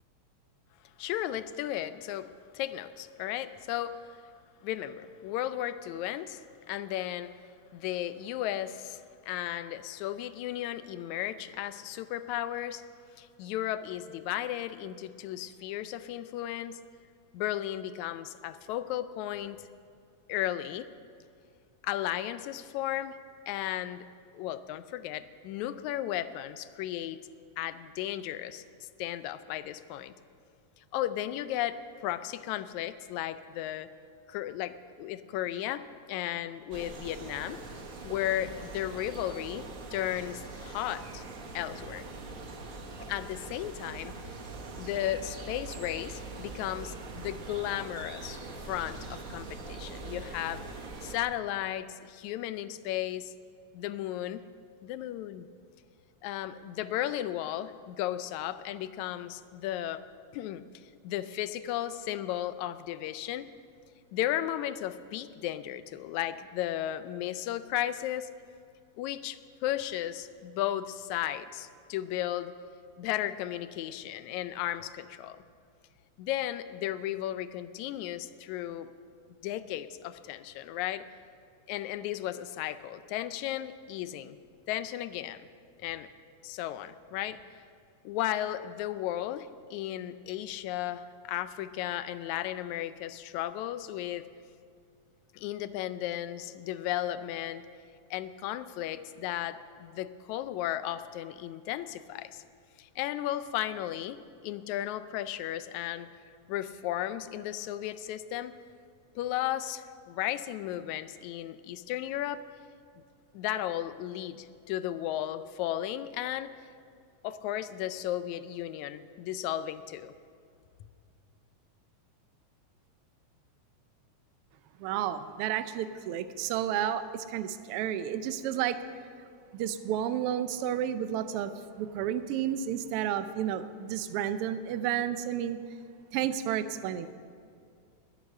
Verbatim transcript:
Sure, let's do it. So take notes, all right? So remember, World War Two ends, and then the U S and Soviet Union emerge as superpowers. Europe is divided into two spheres of influence. Berlin becomes a focal point early. Alliances form, and, well, don't forget, nuclear weapons create a dangerous standoff by this point. Oh, then you get proxy conflicts like the like with Korea and with Vietnam, where the rivalry turns hot elsewhere. At the same time, the space race becomes the glamorous front of competition. You have satellites, human in space, the moon, the moon. Um, the Berlin Wall goes up and becomes the the physical symbol of division. There are moments of peak danger too, like the missile crisis, which pushes both sides to build better communication and arms control. Then the rivalry continues through decades of tension, right? And, and this was a cycle. Tension, easing, tension again, and so on, right? While the world in Asia, Africa, and Latin America struggles with independence, development, and conflicts that the Cold War often intensifies. And well, finally, internal pressures and reforms in the Soviet system, plus rising movements in Eastern Europe, that all lead to the wall falling and, of course, the Soviet Union dissolving too. Wow, that actually clicked so well. It's kind of scary. It just feels like this one long story with lots of recurring themes instead of, you know, just random events. I mean, thanks for explaining.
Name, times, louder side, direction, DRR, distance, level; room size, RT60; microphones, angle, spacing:
voice 1, 1.0-4.0 4.6-7.3 7.7-12.8 13.2-16.8 17.3-19.7 20.3-20.9 21.8-23.2 23.5-24.1 24.3-27.2 27.6-28.6 29.0-30.1 30.9-33.9 34.3-35.8 36.1-37.6 38.0-41.2 41.5-42.1 43.1-44.2 44.8-48.4 48.6-50.6 51.0-53.3 53.7-54.4 54.8-55.5 56.2-60.0 60.3-60.6 61.0-63.5 64.1-68.3 69.0-72.5 73.0-75.4 76.2-78.9 79.4-81.0 81.7-84.4 84.7-85.4 85.8-86.1 86.4-87.4 88.1-94.3 95.3-97.6 98.1-102.4 102.8-106.1 106.5-108.5 109.2-112.4 113.3-116.5 117.2-120.1, left 13 dB, 80° left, 13 dB, 1.9 m, -35 dB
sound 1, 36.7-51.2, right 3 dB, 65° right, 0.8 m, -43 dB
voice 2, 124.8-128.8 129.5-135.6 136.1-137.1, right 10 dB, 85° right, 11 dB, 1.2 m, -31 dB
21.0 x 8.3 x 6.5 m, 2.3 s
omnidirectional pair, 3.3 m